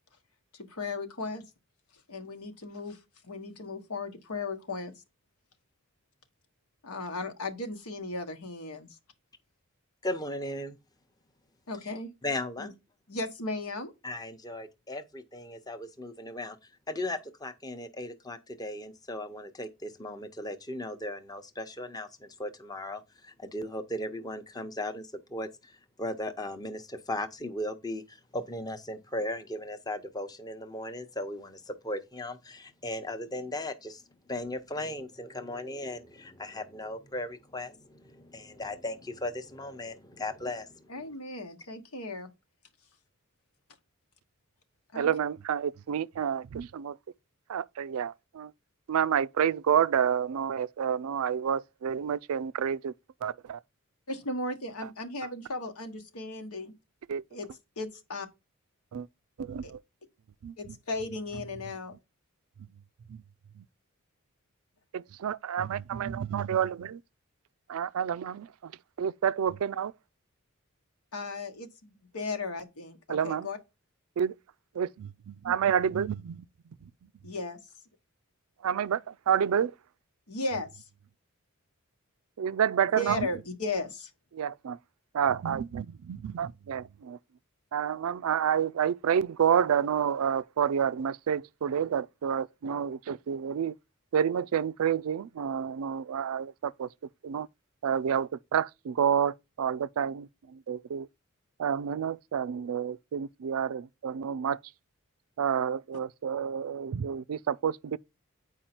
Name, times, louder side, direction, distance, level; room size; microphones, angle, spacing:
voice 1, 0.5-1.4 2.1-3.0 3.2-4.9 6.8-8.9 11.7-12.1 12.6-12.7 13.1-13.9 40.9-42.3 44.9-45.1 54.1-56.7 57.3-57.5 57.8-58.3 59.6-59.7 60.6-62.0 71.1-73.6 77.2-77.6 80.3-80.8 83.0-84.1, left 2 dB, 90° left, 1.4 m, -36 dB
voice 2, 10.0-10.8 12.2-12.7 14.0-16.6 16.9-34.0 34.3-40.9, left 1 dB, 20° left, 0.8 m, -37 dB
voice 3, 44.9-47.0 47.5-48.5 48.9-52.9 53.2-53.6 57.1-57.2 58.9-59.1 59.4-59.8 60.4-60.6 63.1-63.2 63.6-63.7 64.9-67.0 67.7-68.7 69.0-69.9 73.1-73.5 74.2-74.3 74.7-76.4 76.8-76.9 78.6-79.7 82.4-83.3 84.3-84.8 85.1-87.2 87.7-93.7 94.1-96.9 97.2-97.5 97.8-101.1 101.6-104.6 105.4-108.0, right 8 dB, 75° right, 0.4 m, -29 dB
9.0 x 4.8 x 4.4 m
head